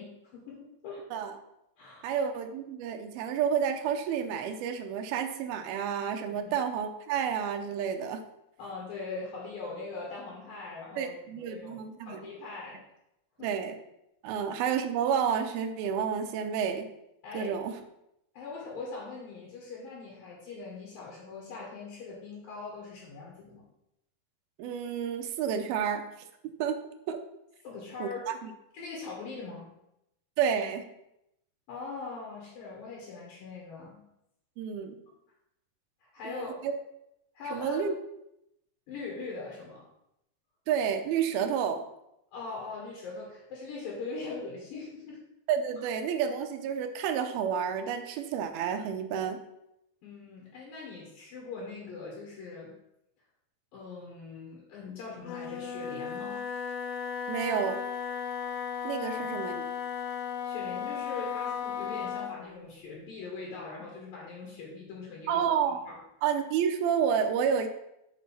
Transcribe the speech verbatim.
还有那个以前的时候会在超市里买一些什么沙琪玛呀、什么蛋黄派呀之类的。嗯，对，好丽友那个蛋黄派，然后对，那个蛋黄派。这种巧克力派，对，嗯，还有什么旺旺雪饼、旺旺仙贝各哎种。哎，我想我想问你，就是那你还记得你小时候夏天吃的冰糕都是什么样子的吗？嗯，四个圈儿，四个圈五个。儿，是那个巧克力的吗？对，哦，是，我也喜欢吃那个。嗯嗯，还还有有还有还有什么绿？绿绿的什么？对，绿舌头。哦哦，绿舌头，但是绿舌头有点恶心。对对对，那个东西就是看着好玩儿，但吃起来很一般。嗯，哎，那你吃过那个就是嗯嗯叫什么来着？雪莲吗？没有，那个是什么呀？雪莲就是它是有点像把那种雪碧的味道，然后就是把那种雪碧冻成一个一个冰哦棒。哦，你一说我，我有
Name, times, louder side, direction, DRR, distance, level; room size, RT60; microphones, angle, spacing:
voice 1, 0.0-1.1 1.8-2.1 6.3-6.5 8.6-12.8 13.4-13.5 14.3-14.4 17.2-17.5 18.3-23.6 27.6-28.3 28.7-29.7 31.7-34.0 36.0-36.7 37.3-37.9 38.9-39.9 42.3-45.2 50.0-52.7 53.7-56.4 59.0-59.4 60.4-65.4 65.9-66.0, left 4 dB, 65° left, -3 dB, 3.3 m, -41 dB
voice 2, 2.0-8.2 11.0-12.2 13.4-13.8 14.2-16.9 17.3-17.8 24.6-26.1 26.6-26.8 27.1-27.2 28.0-28.5 30.4-30.8 34.6-35.0 36.2-36.7 37.5-37.9 40.7-41.8 45.5-49.4 57.3-57.8 58.8-59.6 65.3-65.8 66.2-67.7, right 7 dB, 80° right, 6 dB, 2.5 m, -30 dB
Wind instrument woodwind instrument, 55.2-62.4, left 7 dB, 90° left, 2.9 m, -35 dB
7.3 x 5.5 x 5.7 m, 0.83 s
omnidirectional pair, 4.6 m